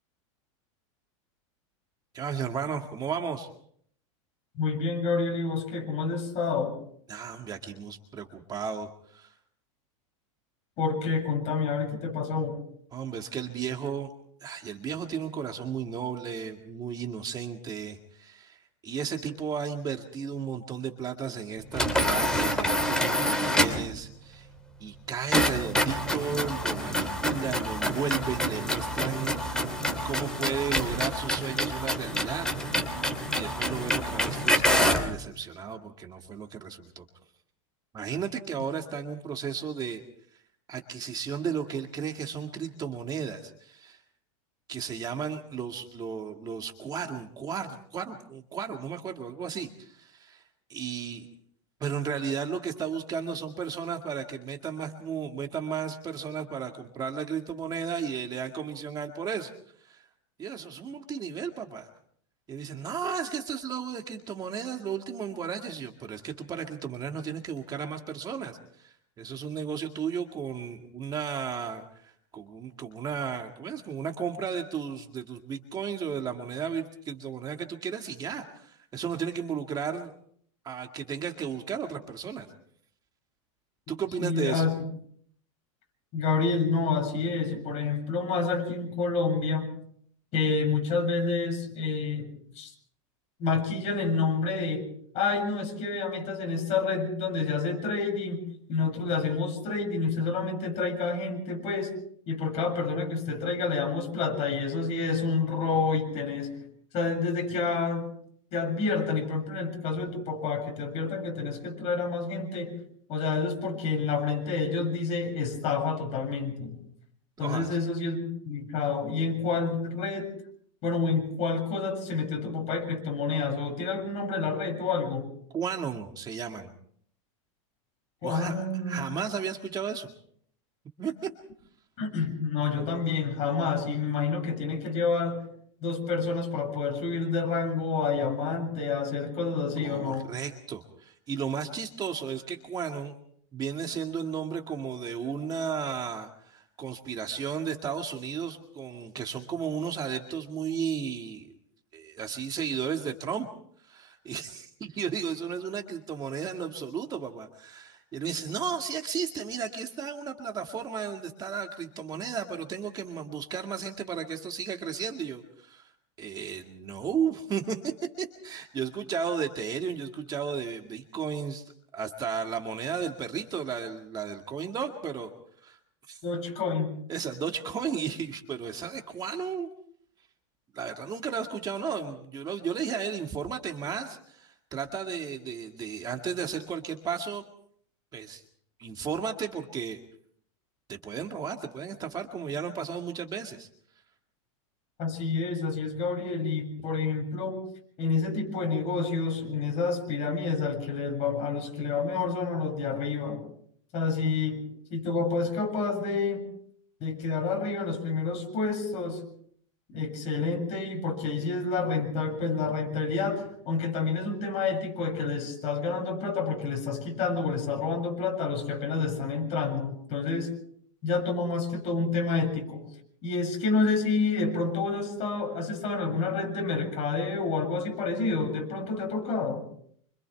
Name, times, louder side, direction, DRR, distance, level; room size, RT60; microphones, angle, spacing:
voice 1, 2.1-3.5 7.1-9.3 12.9-14.1 14.4-24.5 24.8-32.5 33.3-37.0 37.9-40.0 40.7-44.0 44.7-50.4 50.7-51.3 51.8-59.5 59.8-60.0 60.4-61.9 62.5-80.1 80.6-82.5 83.9-84.7 117.4-117.7 125.5-126.7 128.2-128.6 128.9-130.1 131.0-131.3 139.8-143.1 143.5-151.5 151.9-153.5 153.9-165.9 166.2-175.3 175.6-175.8 176.1-176.2 177.1-179.7 180.7-187.4 188.1-188.4 188.8-190.0 190.9-193.7, right 7 dB, 25° right, 4 dB, 2.0 m, -34 dB
voice 2, 4.5-6.8 10.8-12.6 84.2-84.7 86.1-89.8 90.3-92.3 92.6-92.7 93.4-94.9 95.1-98.4 98.7-101.9 102.3-106.5 106.9-108.1 108.5-112.7 113.1-116.8 117.4-120.3 120.8-125.3 128.2-129.1 132.0-135.4 135.8-140.3 176.2-176.9 195.0-197.6 198.0-203.4 203.9-204.6 204.9-206.4 207.0-209.2 209.9-220.5 221.0-222.9 223.2-229.6, left 4 dB, 40° left, 3 dB, 7.5 m, -29 dB
sound 1, 21.7-23.9 25.3-35.1, equal, 5° left, 3.2 m, -27 dB
28.5 x 25.5 x 3.5 m, 0.63 s
supercardioid pair, 140°, 16 cm